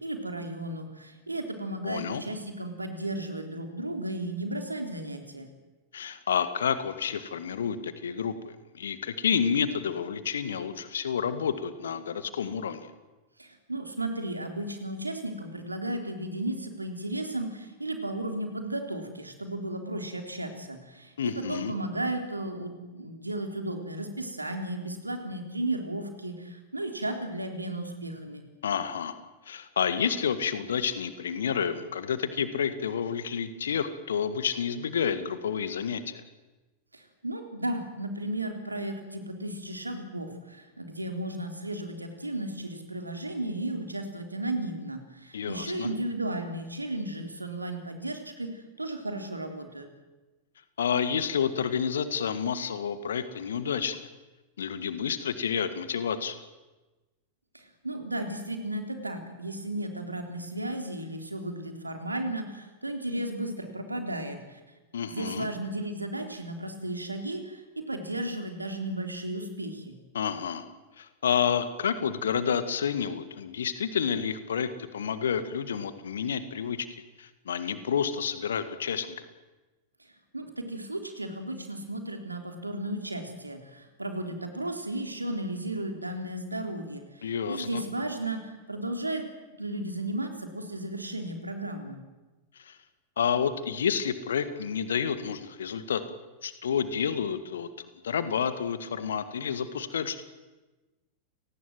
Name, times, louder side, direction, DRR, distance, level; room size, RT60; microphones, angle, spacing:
voice 1, 0.0-5.5 13.4-28.4 36.9-49.9 57.5-64.6 65.0-70.0 80.3-89.2 89.6-92.0, right 1 dB, 85° right, 5 dB, 3.7 m, -34 dB
voice 2, 1.8-2.2 5.9-12.9 21.2-21.7 28.6-29.2 29.5-36.2 45.3-45.9 50.8-54.1 54.6-56.4 64.9-65.5 70.1-70.7 71.0-79.2 87.2-87.8 92.6-92.8 93.2-96.0 96.4-100.2, left 7 dB, 65° left, 12 dB, 1.9 m, -30 dB
30.0 x 19.5 x 7.7 m, 1.2 s
figure-of-eight pair, 90°, 0 cm